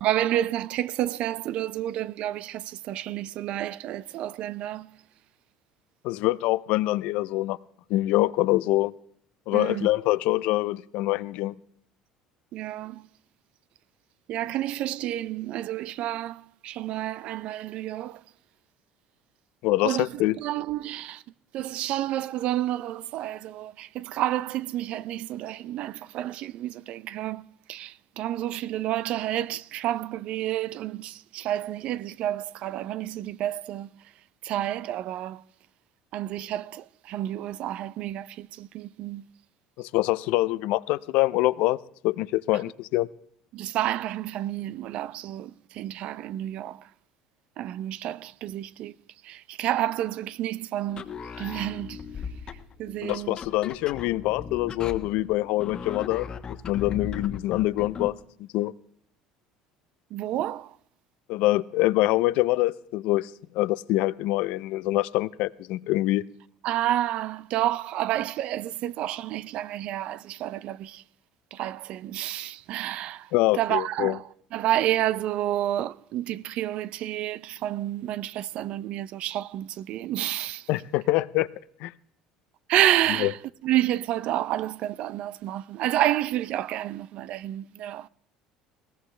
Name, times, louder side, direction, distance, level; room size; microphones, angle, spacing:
voice 1, 0.0-5.0 9.5-9.9 12.5-13.1 14.3-18.2 19.8-21.2 21.5-34.0 34.4-35.4 36.1-39.3 43.5-46.9 47.6-48.9 49.2-51.1 51.4-52.0 52.8-53.4 60.1-60.8 66.6-71.0 71.5-74.2 74.5-80.7 82.7-88.1, right 13 dB, 60° right, 0.6 m, -30 dB
voice 2, 6.0-7.6 7.9-8.9 9.5-11.5 19.6-20.4 39.8-41.8 42.0-43.1 53.0-56.3 56.7-58.1 58.5-58.7 61.3-63.3 63.5-66.2 73.3-74.2 80.7-81.5 81.8-81.9 83.2-83.3, left 18 dB, 70° left, 0.6 m, -25 dB
sound 1, 50.9-58.2, left 6 dB, 40° left, 1.3 m, -38 dB
20.5 x 18.0 x 3.3 m
supercardioid pair, 95°, 2 cm